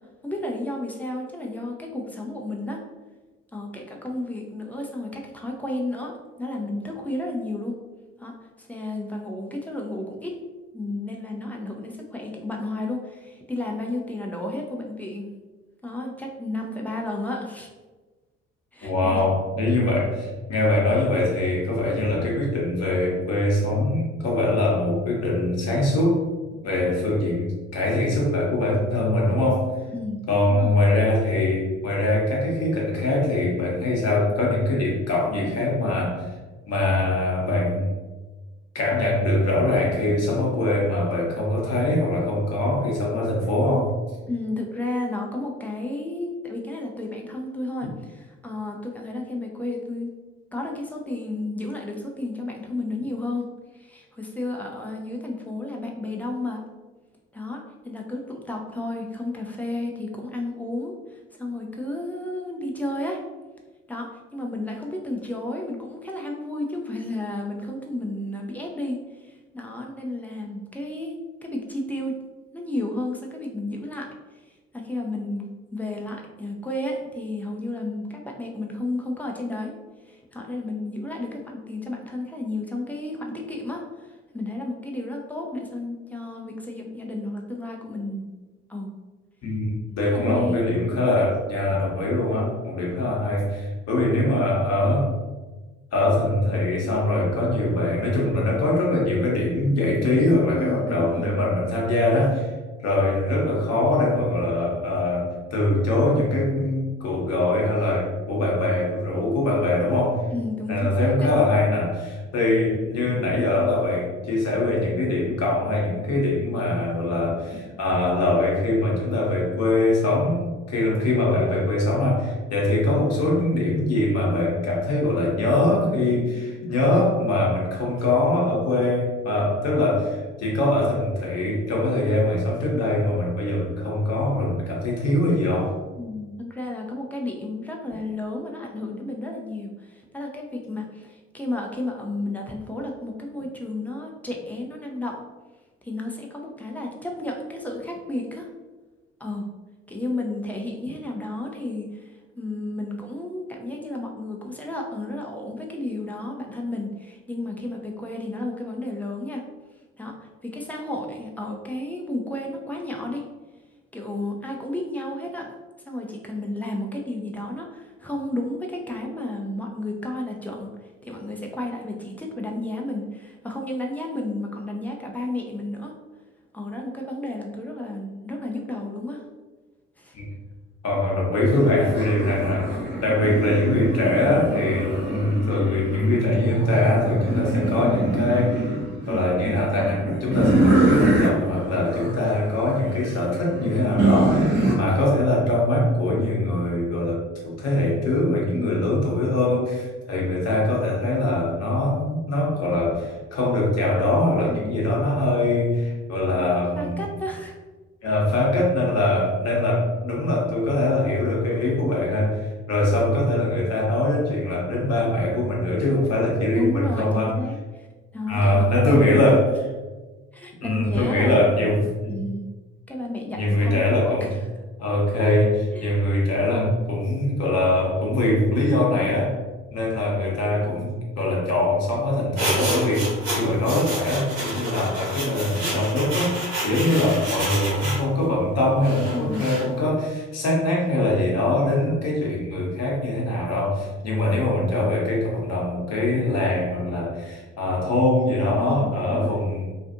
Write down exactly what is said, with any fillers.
Không biết là lý do vì sao, chắc là do cái cuộc sống của mình á, ờ, kể cả công việc nữa, xong rồi các cái thói quen nữa, nó làm mình thức khuya rất là nhiều luôn. Đó, xe- và ngủ cái chất lượng ngủ cũng ít, nên là nó ảnh hưởng đến sức khỏe, kiểu bận hoài luôn. Đi làm bao nhiêu tiền là đổ hết vào bệnh viện. Đó, chắc năm phẩy ba lần á. Thì Wow, nếu như vậy, nghe bạn nói như vậy thì có vẻ như là cái quyết định về quê sống có vẻ là một quyết định sáng suốt về phương diện cải thiện sức khỏe của bản thân mình đúng không? ừ, đúng rồi. Còn ngoài ra thì ngoài ra các cái khía cạnh khác thì bạn thấy sao? Có những cái điểm cộng gì khác mà mà bạn cảm nhận được rõ ràng khi sống ở quê mà bạn không có thấy hoặc là không có khi sống ở thành phố không? Ừm, thực ra nó có một cái, tại vì cái này là tùy bản thân tôi thôi. Ờ, tôi cảm thấy là khi về quê thì tôi có được cái số tiền, giữ lại được số tiền cho bản thân mình nó nhiều hơn. Hồi xưa ở dưới thành phố là bạn bè đông mà, đó nên là cứ tụ tập thôi, không cà phê thì cũng ăn uống, xong rồi cứ đi chơi á. Đó, nhưng mà mình lại không biết từ chối, mình cũng khá là ham vui chứ không phải là mình không, mình bị ép đi. Đó nên là cái cái việc chi tiêu nó nhiều hơn so với cái việc mình giữ lại. Là khi mà mình về lại à, quê ấy, thì hầu như là các bạn bè của mình không không có ở trên đấy. Đó, nên là mình giữ lại được cái khoản tiền cho bản thân khá là nhiều trong cái khoản tiết kiệm á. Mình thấy là một cái điều rất tốt để cho, cho việc xây dựng gia đình hoặc là tương lai của mình. Ồ, Ừ, đây rất là cũng là một cái hay. điểm khá là nhà đồng ý luôn á, một điểm khá là hay. Bởi vì nếu mà ở ở thành thị xong rồi có nhiều bạn, nói chung là nó có rất là nhiều cái điểm giải trí hoặc là Ừ, cái hoạt đúng động rồi. để mà mình tham gia đó, rồi rất là khó để mà gọi là ờ, từ chối những cái cuộc gọi hay là của bạn bè, cuộc rủ của bạn bè đúng không? Ừ, đúng Nên chính là thấy xác cũng đấy. khá là hay nè. Thì như nãy giờ là bạn chia sẻ về những cái điểm cộng hay những cái điểm mà gọi là à, lợi khi mà chúng ta về quê sống, khi khi mà bạn về quê sống ha. Vậy thì có một số những điểm gì mà bạn cảm thấy gọi là nhớ khi nhớ mà mình không có ở quê, mà tức là chỉ có ở thành thị trong cái thời gian mình sống trước đây mà mình bây giờ mình không có hoặc là mình cảm thấy thiếu cái gì không? Ừ, thực ra là có một cái điểm rất là lớn mà nó ảnh hưởng đến mình rất là nhiều. Đó là cái việc mà khi mà khi mà ở- mình ở thành phố là một cái môi trường nó trẻ, nó năng động, thì nó sẽ có một cái là chấp nhận cái sự khác biệt á. Ờ, kiểu như mình thể hiện như thế nào đó thì ừm, mình cũng cảm giác như là mọi người cũng sẽ rất là ừ, rất là ổn với cái điều đó bản thân mình. Nhưng mà khi mà về quê thì nó là một cái vấn đề lớn nha. Đó, vì cái xã hội ở cái vùng quê nó quá nhỏ đi, kiểu ai cũng biết nhau hết á, xong rồi chỉ cần mình làm một cái điều gì đó nó không đúng với cái cái mà mọi người coi là chuẩn, thì mọi người sẽ quay lại và chỉ trích và đánh giá mình. Và không những đánh giá mình mà còn đánh giá cả ba mẹ mình nữa. Ờ, đó là một cái vấn đề làm tôi rất là rất là nhức đầu luôn á. Hoàn toàn đồng ý với bạn về điều này nè. Đặc biệt là những người trẻ á, thì ừm, thường vì những người trẻ như chúng ta á, thì chúng ta sẽ có những cái gọi là như nào ta, chúng ta sẽ có những cái hành động hoặc là chúng ta có những cái sở thích như thế nào đó mà có thể là trong mắt của nhiều người gọi là thuộc thế hệ trước và những người lớn tuổi hơn thì người ta có thể thấy là nó nó gọi là không được chào đón hoặc là những gì đó nó hơi gọi là Xa cách á. à, phá cách, nên là nên là đúng là tôi có thể là hiểu được cái ý của bạn ha. Rồi xong có thể là người ta nói đến chuyện là đến ba mẹ của mình nữa chứ không phải là chỉ riêng Đúng mình rồi, không ha. chính xác. Đó, kiểu À, nên tôi nghĩ là ừ, đánh tôi giá nghĩ là là nhiều ừ, cái ba mẹ dạy nhiều người sai trẻ là cũng được. ok, nhiều người trẻ là cũng gọi là cũng vì một lý do này á nên là người ta cũng gọi là chọn sống ở thành thị á, bởi vì như bạn nói lúc nãy á, kiểu như là ở cái nơi thành thị đông đúc á, kiểu như là mọi người cũng không có bận tâm hay là không có không có sáng nát hay là gì đó đến cái chuyện người khác như thế nào đâu. Nhưng mà nếu mà mình trở về cái cộng đồng, một cái làng hoặc là à, thôn gì đó Ừ, ở đúng vùng rồi.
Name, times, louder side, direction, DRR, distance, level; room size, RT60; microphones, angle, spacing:
voice 1, 0.2-2.8 3.5-7.8 8.2-10.4 10.7-15.3 15.8-17.7 18.7-19.2 29.9-30.9 43.8-44.0 44.3-50.1 50.5-56.6 57.3-63.2 63.9-72.1 72.5-74.1 74.7-75.5 75.7-79.7 80.1-88.3 88.7-88.9 89.9-90.6 100.5-101.3 110.3-111.3 136.0-145.2 145.8-148.5 149.2-149.4 149.9-159.5 160.0-160.2 160.4-163.3 163.9-165.5 165.9-175.9 176.5-179.2 180.0-180.1 198.5-198.8 204.5-204.9 206.3-207.5 216.5-217.9 218.1-219.2 220.3-221.8 222.1-222.5 222.9-224.3 225.7-225.9 239.0-239.4 248.6-249.4, left 2 dB, 5° left, 0 dB, 0.4 m, -32 dB
voice 2, 18.8-26.2 26.6-29.7 30.3-36.3 36.7-37.9 38.7-43.9 89.4-95.1 95.9-102.5 102.8-110.2 110.7-135.7 180.1-180.3 180.8-188.7 189.1-207.0 208.0-217.4 218.3-219.5 220.6-222.2 223.3-224.3 224.8-229.3 229.7-249.7, left 2 dB, 50° left, -2 dB, 0.9 m, -22 dB
sound 1, 181.5-194.8, right 2 dB, 30° right, 0.8 m, -24 dB
sound 2, 232.4-238.0 238.8-239.6, right 1 dB, 65° right, 1.1 m, -29 dB
2.5 x 2.4 x 2.5 m, 1.3 s
figure-of-eight pair, 45°, 34 cm